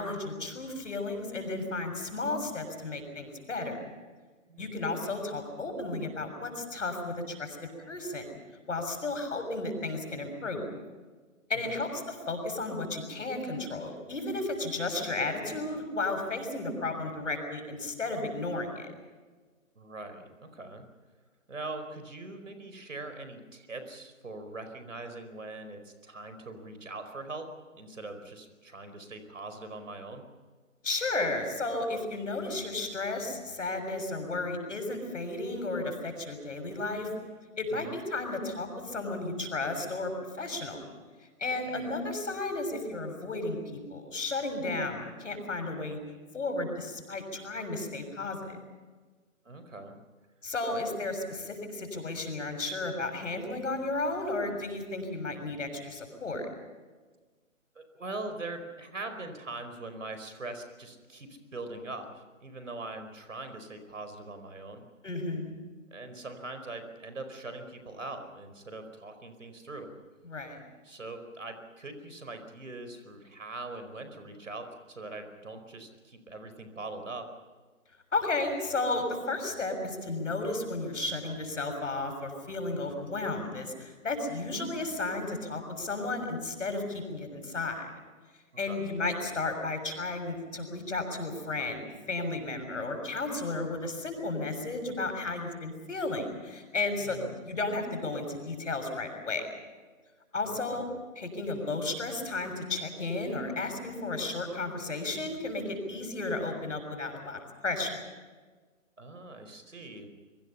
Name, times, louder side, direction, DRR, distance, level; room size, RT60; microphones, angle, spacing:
voice 1, 0.0-3.8 4.6-8.3 8.7-10.6 11.5-18.9 30.8-37.1 37.6-40.1 40.4-40.8 41.4-46.0 46.3-48.6 50.4-56.5 65.0-65.5 70.2-70.6 78.1-87.9 88.6-97.2 97.4-99.5 100.3-100.8 101.2-108.0, left 2 dB, 60° left, 5 dB, 6.8 m, -33 dB
voice 2, 4.5-4.8 11.5-11.8 19.7-20.8 21.5-27.5 27.7-30.2 37.7-38.0 41.7-42.0 49.4-50.0 57.7-64.8 65.9-69.9 70.8-77.3 88.7-88.9 97.0-97.4 100.4-100.9 109.0-110.1, right 2 dB, 65° right, 8 dB, 4.8 m, -42 dB
26.5 x 23.0 x 5.8 m, 1.4 s
figure-of-eight pair, 140°, 41 cm